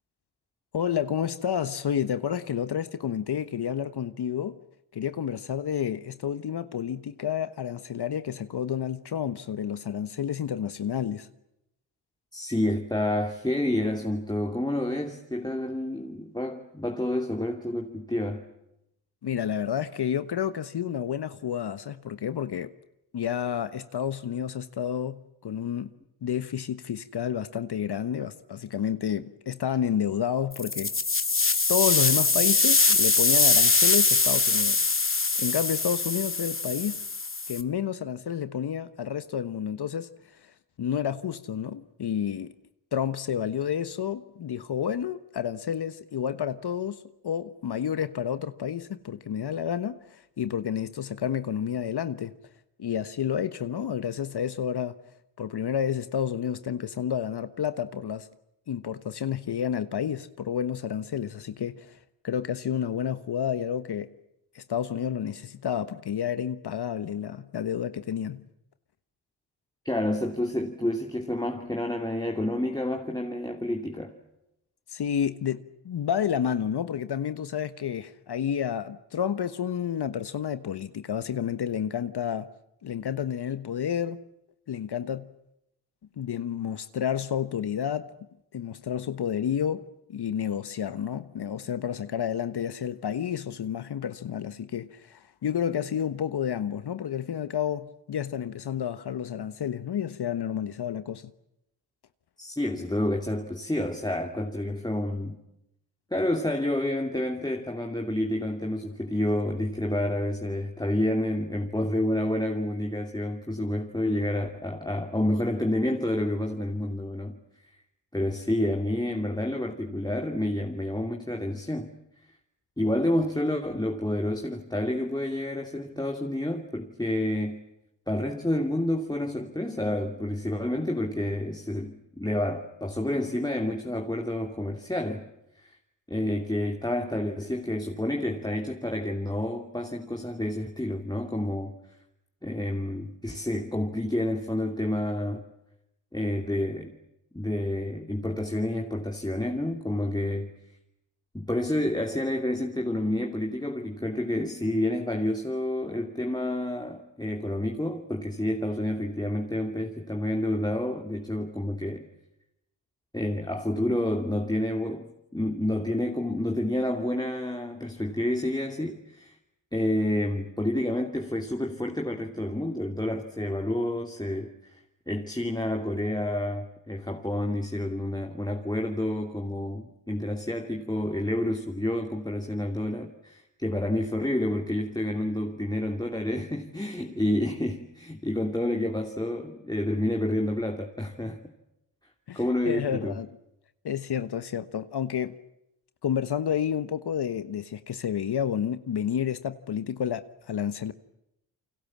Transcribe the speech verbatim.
Hola, ¿cómo estás? Oye, ¿te acuerdas que la otra vez te comenté que quería hablar contigo? Quería conversar de esta última política arancelaria que sacó Donald Trump sobre los aranceles internacionales. Sí, está heavy el asunto. ¿Cómo lo ves? ¿Qué tal va, va todo eso? ¿Cuál es tu perspectiva? Mira, la verdad es que yo creo que ha sido una buena jugada, ¿sabes por qué? Porque ya Estados Unidos ha estado con un déficit fiscal bastante grande, bas- básicamente estaban endeudados porque todos los demás países le ponían aranceles a Estados Unidos. En cambio, Estados Unidos era el país que menos aranceles le ponía al resto del mundo. Entonces, no era justo, ¿no? Y Trump se valió de eso, dijo, bueno, aranceles igual para todos o mayores para otros países porque me da la gana y porque necesito sacar mi economía adelante. Y así lo ha hecho, ¿no? Gracias a eso ahora, por primera vez, Estados Unidos está empezando a ganar plata por las importaciones que llegan al país, por buenos aranceles. Así que creo que ha sido una buena jugada y algo que Estados Unidos lo necesitaba porque ya era impagable la, la deuda que tenían. Claro, o sea, tú, se- tú dices que fue más que nada una medida económica más que una medida política. Sí, de- va de la mano, ¿no? Porque también tú sabes que ahí a Trump es una persona de política, básicamente le encanta, le encanta tener el poder, le encanta demostrar su autoridad, demostrar su poderío y negociar, ¿no? Negociar para sacar adelante ya sea el país o su imagen personal. Así que yo creo que ha sido un poco de ambos, ¿no? Porque al fin y al cabo ya están empezando a bajar los aranceles, ¿no? Ya se ha normalizado la cosa. Sí, eso tuvo que echar, pues sí, o sea, encuentro que fue un... Claro, o sea, yo evidentemente estamos hablando de política, un tema subjetivo, discrepar a veces está bien en, en pos de una buena comunicación, por supuesto, y llegar a, a- a un mejor entendimiento de lo que pasa en el mundo, ¿no? Pero sí, a mí en verdad en lo particular me, llam- me llamó mucho la atención. Igual demostró lo, lo poderoso y lo estable que puede llegar a ser Estados Unidos, porque para el resto del mundo fue una sorpresa, principalmente porque se le va- pasó por encima de muchos acuerdos comerciales eh, que estaban establecidos, que supone que están hechos para que no pasen cosas de ese estilo, ¿no? Como eh, que se complique en el fondo el tema eh, de, de importaciones y exportaciones, ¿no? Como que por eso hacía la diferencia entre economía y política, porque creo que si bien es valioso el tema eh, económico, porque sí, Estados Unidos efectivamente es un país que está muy endeudado, de hecho como que eh, a futuro no tiene, bu- no tiene, como- no tenía la buena perspectiva de seguir así. Eh, políticamente fue súper fuerte para el resto del mundo. El dólar se devaluó, se, eh, China, Corea, eh, Japón hicieron una- un acuerdo como interasiático, el euro subió en comparación al dólar, que para mí fue horrible porque yo estoy ganando dinero en dólares y, y con todo lo que pasó eh, terminé perdiendo plata. ¿Cómo lo Es viviste tú? verdad, es cierto, es cierto. Aunque conversando ahí un poco de, de si es que se veía bon- venir esta política la- arancel-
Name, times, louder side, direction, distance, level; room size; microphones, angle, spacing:
voice 1, 0.7-4.6 4.9-11.3 19.2-22.7 23.1-25.9 26.2-30.9 31.7-34.9 35.3-37.0 37.5-40.1 40.4-40.5 40.8-42.5 42.9-52.3 52.8-55.0 55.4-58.3 58.7-64.1 64.5-68.4 74.9-82.5 82.8-84.2 84.7-85.3 86.2-88.1 88.5-101.3 192.3-192.4 192.6-193.3 193.8-195.4 196.0-200.9, left 9 dB, 55° left, 1.3 m, -30 dB
voice 2, 12.3-18.4 69.8-74.1 102.4-105.4 106.1-117.4 118.1-121.9 122.8-127.6 128.1-135.3 135.6-135.7 136.1-141.8 142.4-145.4 146.1-146.9 147.3-150.6 151.3-162.1 163.1-169.3 169.7-174.8 175.1-191.5 192.3-193.2, left 1 dB, 10° left, 2.9 m, -29 dB
sound 1, 30.5-37.6, left 4 dB, 25° left, 2.1 m, -23 dB
29.0 x 24.0 x 7.5 m
supercardioid pair, 50°, 48 cm